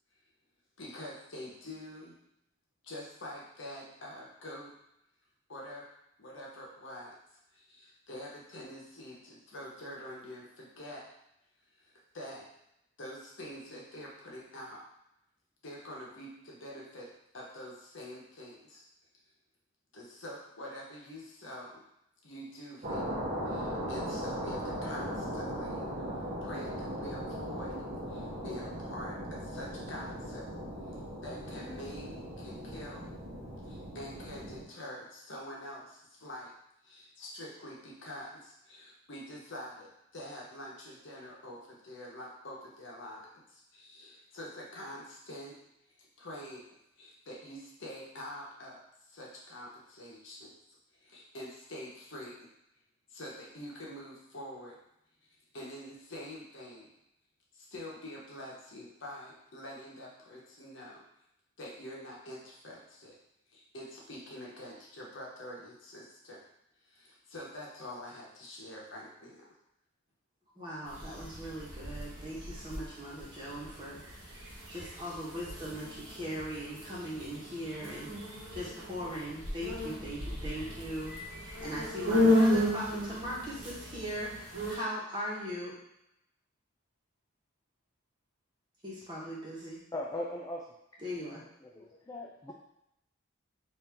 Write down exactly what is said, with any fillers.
because they do, just like that uh, goat, whatever, whatever it was, they have a tendency to throw dirt on you and forget that those things that they're putting out, they're going to reap the benefit of those same things. The sow, whatever you sow, you do reap. And so we have to constantly pray that we avoid being part of such gossip that can make, can kill, and can deter someone else's life strictly because we decided to have lunch or dinner over their, over their lives. So it's a constant praying that you stay out of such conversations and stay free so that you can move forward. And in the same vein, still be a blessing by letting that person know that you're not interested in speaking against your brother or your sister. So that's all I had to share right now. Wow, that was really good. Thank you so much, Mother Joan, for just all the wisdom that you carry and coming in here and just pouring. Thank you, thank you, thank you. And I see my brother, Prophet Marcus is here. How are you? He's probably busy. Oh, I'm awesome. There you are.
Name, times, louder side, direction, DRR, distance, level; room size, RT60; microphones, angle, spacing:
voice 1, 0.8-2.2 2.8-4.7 5.5-5.9 6.2-7.2 7.5-11.0 11.8-12.5 13.0-14.8 15.6-18.8 19.9-21.8 22.2-23.1 23.4-26.1 26.4-30.5 31.2-33.1 33.6-36.5 36.8-45.6 45.9-46.7 47.0-48.8 49.1-50.5 50.9-52.5 53.1-54.8 55.5-56.9 57.5-61.0 61.6-63.2 63.5-66.4 66.8-69.5, left 1 dB, 65° left, -4 dB, 1.1 m, -46 dB
sound 1, 22.8-34.6, equal, 40° right, 0.9 m, -38 dB
voice 2, 70.6-85.7 88.8-89.8 91.0-91.4, equal, 25° right, -6 dB, 1.2 m, -40 dB
sound 2, 70.9-84.8, left 1 dB, 70° right, 1.1 m, -34 dB
voice 3, 89.9-90.6 91.6-92.5, left 1 dB, 15° left, -3 dB, 0.4 m, -39 dB
4.2 x 2.7 x 3.6 m, 0.82 s
head